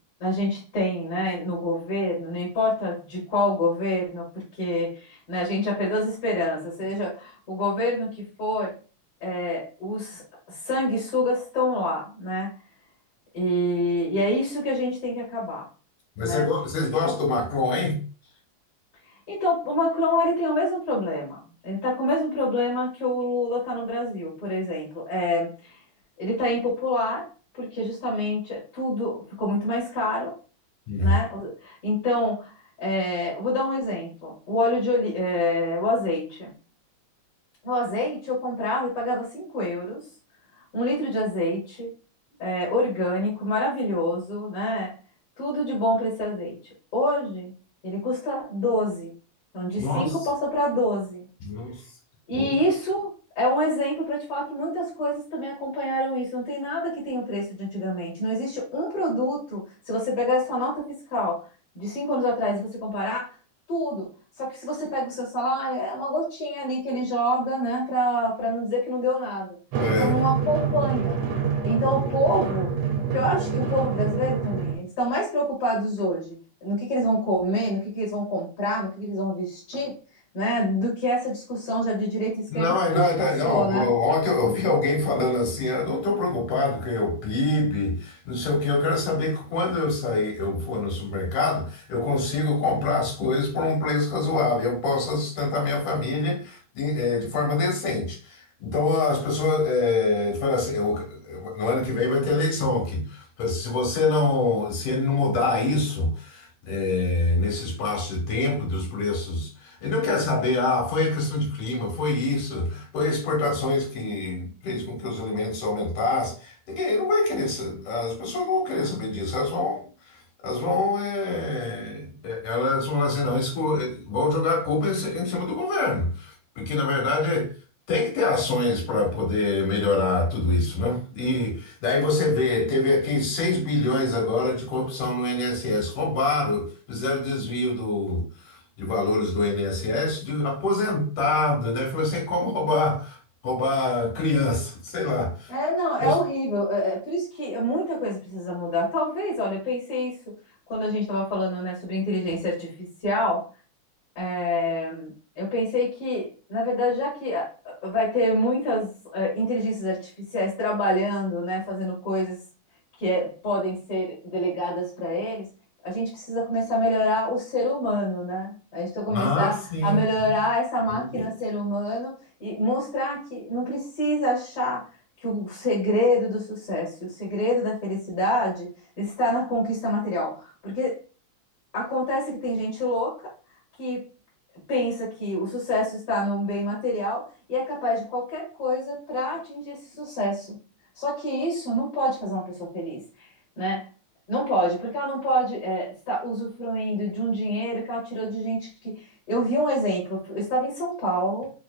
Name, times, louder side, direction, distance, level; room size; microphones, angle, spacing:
voice 1, 0.2-4.2 4.6-8.7 9.2-10.2 10.5-12.5 13.3-15.7 16.2-16.5 19.3-25.5 26.2-27.2 27.6-30.3 31.0-32.5 32.8-36.5 37.6-40.0 40.7-41.9 42.4-44.9 45.4-46.6 46.9-47.5 47.8-49.1 49.5-51.2 52.3-60.8 61.1-61.4 61.7-63.3 63.7-64.1 64.4-69.6 69.9-71.2 71.6-72.7 73.1-76.3 76.6-80.0 80.3-83.9 145.5-150.1 150.7-153.4 154.2-162.4 163.0-165.4 165.8-172.1 172.4-174.8 175.2-178.7 179.0-181.0 181.7-183.1 183.8-184.0 184.7-187.2 187.5-190.6 191.0-193.0 193.6-193.8 194.3-201.5, left 1 dB, 50° left, 2.8 m, -26 dB
voice 2, 16.2-18.0 30.9-31.2 49.8-50.1 51.4-51.8 52.3-52.5 69.8-70.2 82.5-120.2 120.4-127.5 127.9-143.2 143.4-145.5 146.0-146.2 169.1-170.4 170.9-171.3, left 3 dB, 85° left, 3.0 m, -25 dB
Drum, 69.7-74.8, right 6 dB, 70° right, 1.9 m, -26 dB
5.8 x 2.9 x 2.3 m
omnidirectional pair, 3.5 m